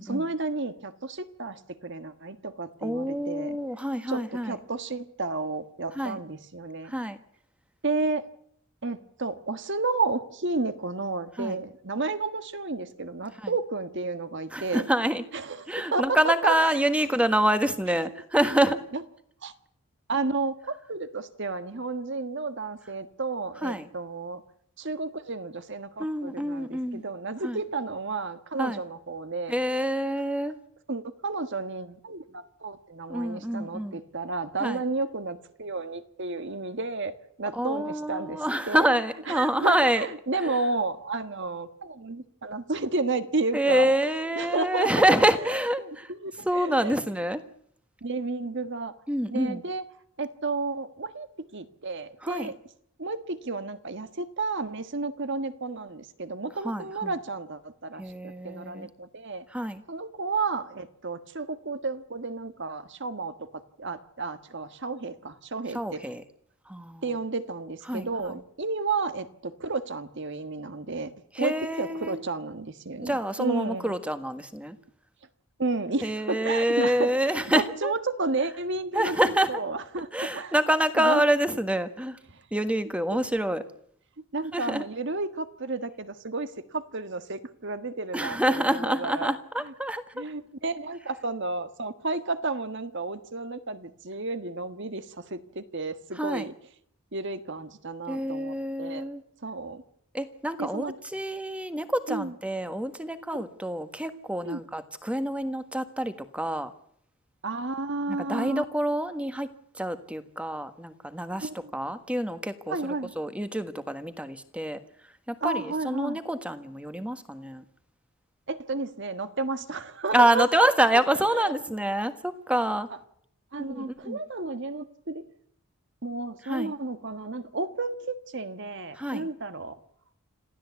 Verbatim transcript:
その間にキャットシッターしてくれないとかって言われて、はいはいはい、ちょっとキャットシッターをやったんですよね。はいはい、で、えっと、オスの大きい猫ので、はい、名前が面白いんですけど、納豆くんっていうのがいて、はい、なかなかユニークな名前ですね。あのカップルとしては日本人の男性と、はい、えっと中国人の女性のカップルなんですけど、うんうんうん、名付けたのは彼女の方で、はい、えー、その彼女に「なんで納豆って名前にしたの?」って言ったら、旦那によく懐くようにっていう意味で納豆にしたんですって。はいはい、でもあの彼女にしか懐いてないっていうか、えー、そうなんですね、ネーミングが。うんうん、で, でえっともう一匹いて、はい、もう一匹はなんか痩せたメスの黒猫なんですけど、もともとノラちゃんだったらしくて、野良猫で、はい、その子は、えっと、中国語でなんかシャオマオとか、ああ違う、シャオヘイか、シャオヘイって、って呼んでたんですけど、はいはい、意味は、えっと、クロちゃんっていう意味なんで、もう一匹はクロちゃんなんですよね。じゃあそのままクロちゃんなんですね。うん、へえ。私もちょっとネーミングなかなかあれですね。ユニーク、面白い。なんかゆるいカップルだけどすごいカップルの性格が出てるな。でなんかそのその飼い方もなんかお家の中で自由にのんびりさせてて、すごいゆるい感じだなと思って。はい、そう。え、なんかお家猫ちゃんってお家で飼うと結構なんか机の上に乗っちゃったりとか、うん、あなんか台所に入っちゃうっていうか、なんか流しとかっていうのを結構それこそ YouTube とかで見たりして、やっぱりその猫ちゃんにもよりますかね。えっとですね、乗ってました。あ、乗ってました。やっぱそうなんですね。そっか。あのカナダの家の作りもうそうなのかな。はい、なんかオープンキッチンで、はい、なんだろう。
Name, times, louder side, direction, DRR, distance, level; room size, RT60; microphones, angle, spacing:
voice 1, 0.0-3.6 4.1-6.9 7.8-8.3 8.8-14.9 15.3-16.8 18.9-19.0 19.4-19.5 20.1-24.4 24.8-29.5 30.9-38.8 39.3-45.4 45.8-46.9 48.0-48.9 49.3-49.8 50.2-51.3 51.5-52.5 53.0-59.4 59.9-66.0 67.0-73.9 75.6-80.5 81.0-81.2 83.1-83.2 84.2-89.7 90.1-96.5 97.1-99.0 99.4-99.8 100.6-100.9 102.1-102.3 103.3-103.5 104.4-104.6 107.4-108.6 111.4-111.7 112.7-113.1 115.4-116.2 118.5-120.5 120.9-121.0 121.3-121.5 122.9-123.0 123.5-125.2 126.0-129.8, right 3 dB, 55° right, 11 dB, 1.5 m, -32 dB
voice 2, 2.8-4.5 5.9-6.2 6.8-7.2 11.4-11.6 13.4-13.5 14.5-15.2 15.7-18.8 23.6-23.9 26.0-27.0 27.4-27.6 28.6-28.8 29.5-30.6 33.1-34.0 34.6-34.8 37.5-40.1 40.4-40.5 43.5-46.1 46.4-47.4 49.1-49.6 52.2-52.5 56.6-57.1 58.0-58.9 59.5-59.8 65.7-66.2 66.7-67.0 67.9-68.4 71.3-72.2 73.0-74.8 76.0-77.9 78.9-79.6 80.1-82.2 82.5-83.6 84.5-84.8 88.1-90.2 96.1-96.5 98.1-99.2 100.1-106.7 108.1-109.5 109.8-112.8 113.2-114.8 115.3-117.6 120.1-122.9 123.7-124.2 126.4-126.7 129.0-129.3, right 1 dB, 5° right, 10 dB, 1.4 m, -27 dB
26.5 x 15.5 x 8.3 m, 0.67 s
head